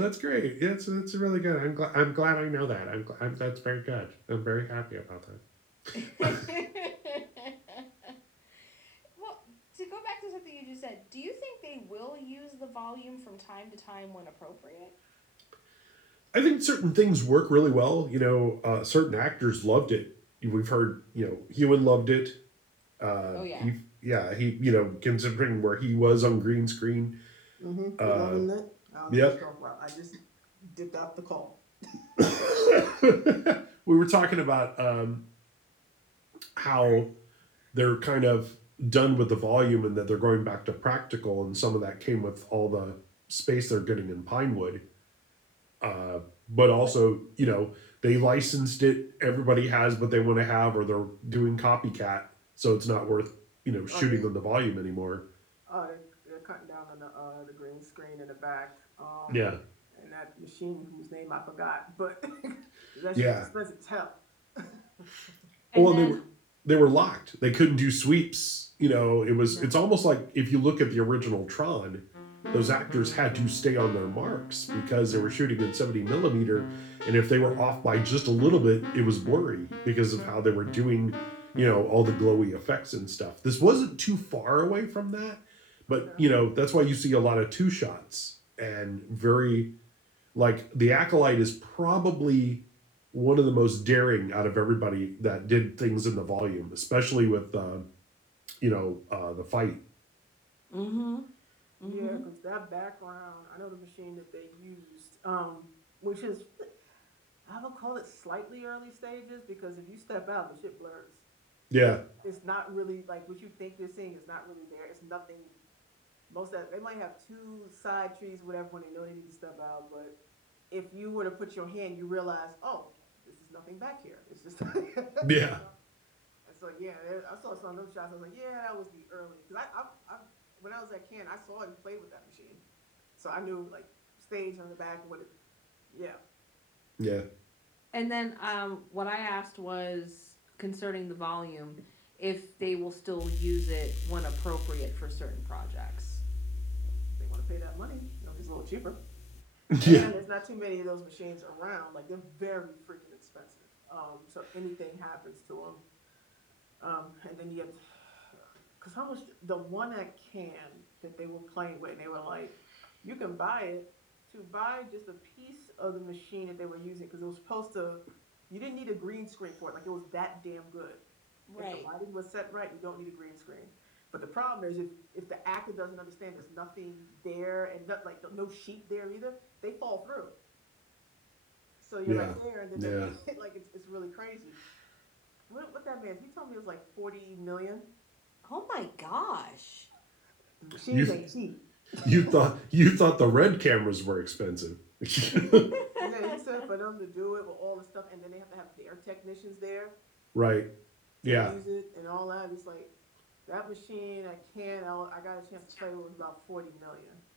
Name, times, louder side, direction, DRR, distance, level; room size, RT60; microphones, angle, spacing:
voice 1, 0.0-5.2 5.8-6.0 6.3-6.4 16.3-20.0 20.4-22.3 23.0-23.7 24.0-27.4 28.0-28.4 29.1-29.3 32.2-33.6 33.9-35.2 36.6-37.0 37.7-38.5 38.8-42.9 43.3-44.8 45.8-46.2 46.5-52.2 52.6-53.2 53.7-55.2 59.3-59.6 63.2-63.4 65.1-65.3 65.7-66.2 66.7-72.0 72.5-81.1 81.6-85.4 85.9-88.3 88.6-89.6 90.4-92.6 93.1-97.8 98.6-99.7 111.7-112.0 125.2-125.5 137.0-137.2 149.7-150.0 182.1-182.3 182.8-183.1 190.7-191.1 192.1-194.7 195.0-195.6 200.3-200.6 201.2-201.5, right 2 dB, 40° right, 6 dB, 0.5 m, -25 dB
voice 2, 5.9-8.1 8.5-14.9 23.3-23.7 46.8-46.9 65.7-66.2 69.5-69.7 100.7-101.3 101.8-102.2 137.9-140.3 140.6-141.7 142.2-146.2 171.5-171.9 188.4-189.9 195.3-196.7, left 1 dB, 15° left, 5 dB, 0.7 m, -38 dB
voice 3, 27.6-28.6 28.9-30.1 30.6-31.5 31.8-32.2 36.8-37.0 53.9-54.3 55.7-56.0 56.2-58.7 59.0-59.5 59.9-64.1 64.6-64.9 72.4-72.7 85.9-86.2 101.8-105.6 106.0-107.0 107.5-111.1 112.2-115.5 116.3-120.1 120.7-122.9 123.5-125.7 126.5-130.2 130.6-132.6 133.2-133.8 134.3-135.2 135.9-136.2 147.2-149.0 149.9-153.5 153.9-155.8 156.8-163.8 164.3-168.0 168.5-171.0 171.6-173.7 174.1-174.9 175.1-179.3 179.6-180.3 181.9-184.6 185.5-187.8 189.9-190.0 190.6-191.5 191.9-192.4 196.0-199.9 201.2-202.9 203.5-207.2, right 2 dB, 70° right, 6 dB, 1.0 m, -39 dB
Keyboard (musical), 72.1-82.5, left 2 dB, 85° left, 1.1 m, -40 dB
sound 1, 143.2-149.4, left 2 dB, 40° left, 0.4 m, -35 dB
10.5 x 4.2 x 3.0 m, 0.38 s
head